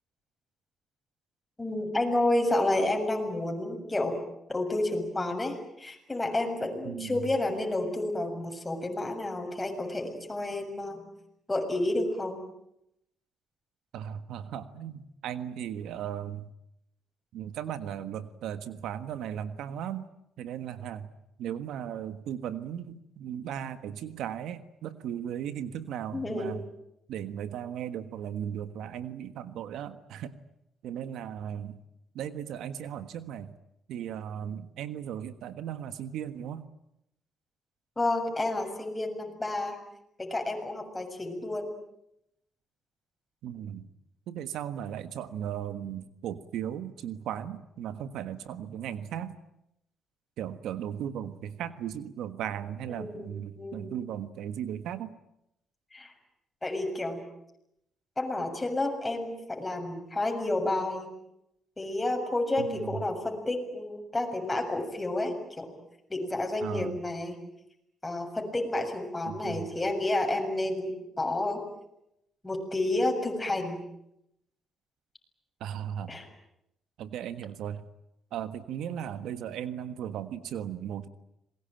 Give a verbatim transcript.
Ừ, anh ơi, dạo này em đang muốn kiểu đầu tư chứng khoán ấy, nhưng mà em Ừ. vẫn chưa biết là nên đầu tư vào một số cái mã nào, thì anh có thể cho em ờ, gợi ý được không? Anh thì ờ, các bạn là luật ờ, chứng khoán giờ này làm căng lắm, thế nên là à, nếu mà tư vấn ba cái chữ cái ấy, bất cứ với hình thức nào mà để người ta nghe được hoặc là nhìn được là anh bị phạm tội đó. Thế nên là đây, bây giờ anh sẽ hỏi trước này. Thì ờ, em bây giờ hiện tại vẫn đang là sinh viên đúng không? Vâng, em là sinh viên năm ba, với cả em cũng học tài chính luôn. Ừ. Thế tại sao mà lại chọn ờ, cổ phiếu chứng khoán mà không phải là chọn một cái ngành khác, kiểu kiểu đầu tư vào một cái khác, ví dụ vào vàng hay là ừ, đầu tư vào một cái gì đấy khác á? Tại vì kiểu các bạn ở trên lớp em phải làm khá là nhiều bài. Cái ờ, Ừ. project thì cũng là phân tích các cái mã cổ phiếu ấy, kiểu định giá doanh nghiệp Ờ, này, ờ, phân tích mã chứng khoán ok. này, thì em nghĩ là em nên có một tí ờ, thực hành. À, ok, anh hiểu rồi. Ờ, thì có nghĩa là bây giờ em đang vừa vào thị trường một,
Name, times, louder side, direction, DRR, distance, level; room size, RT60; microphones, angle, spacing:
voice 1, 1.6-4.2 4.5-11.0 11.5-12.4 26.1-26.6 38.0-39.8 40.2-41.7 52.9-54.0 55.9-56.1 56.6-57.2 58.2-61.1 61.8-65.7 66.1-67.4 68.0-71.6 72.4-73.8 76.1-76.3, left 2 dB, 15° left, 3 dB, 7.1 m, -30 dB
voice 2, 6.8-7.2 13.9-16.5 17.3-20.1 20.4-21.1 21.4-26.6 27.1-30.3 30.8-31.8 32.1-33.5 33.9-36.6 43.4-43.9 44.3-49.4 50.4-55.1 62.6-63.0 66.6-67.0 69.3-69.7 75.6-76.2 77.0-77.8 78.3-81.1, right 9 dB, 85° right, 12 dB, 1.4 m, -36 dB
27.5 x 21.5 x 9.1 m, 0.82 s
cardioid pair, 90°, 0 cm